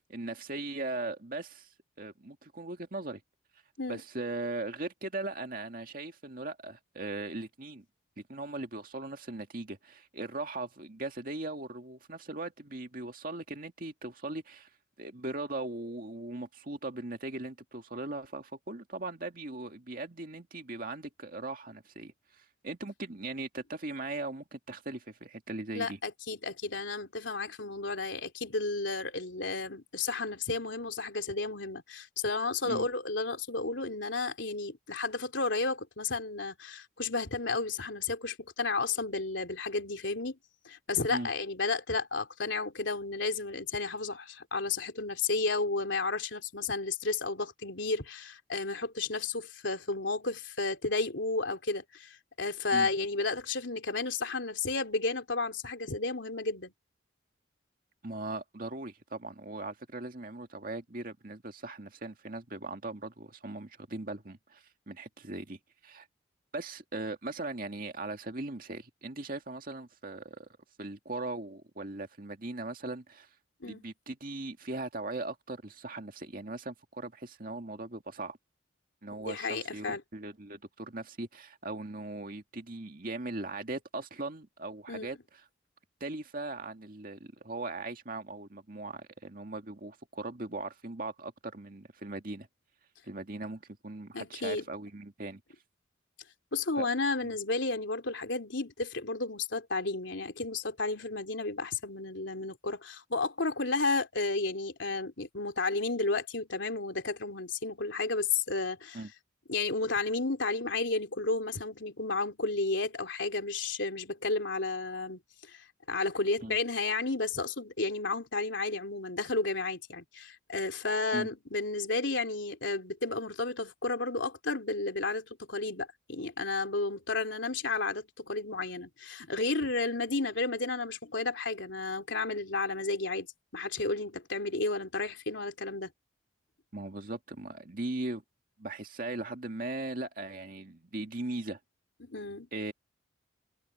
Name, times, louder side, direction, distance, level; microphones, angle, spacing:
voice 1, 0.0-1.7 2.0-3.2 3.9-7.8 8.2-14.7 15.0-26.0 32.6-32.9 41.1-41.3 52.7-52.9 58.0-66.1 66.5-70.5 70.8-73.3 73.6-78.4 79.0-85.2 86.0-92.5 93.1-95.4 96.8-96.9 97.2-97.3 108.9-109.1 116.4-116.6 121.1-121.3 136.7-138.2 138.6-141.6 142.5-142.7, right 2 dB, 45° right, 2.1 m, -39 dB
voice 2, 25.7-40.4 40.6-56.7 73.6-73.8 79.2-80.0 84.9-85.1 94.1-94.6 96.5-109.0 109.5-115.2 115.5-133.3 133.5-135.9 142.0-142.5, left 3 dB, 75° left, 3.2 m, -32 dB
head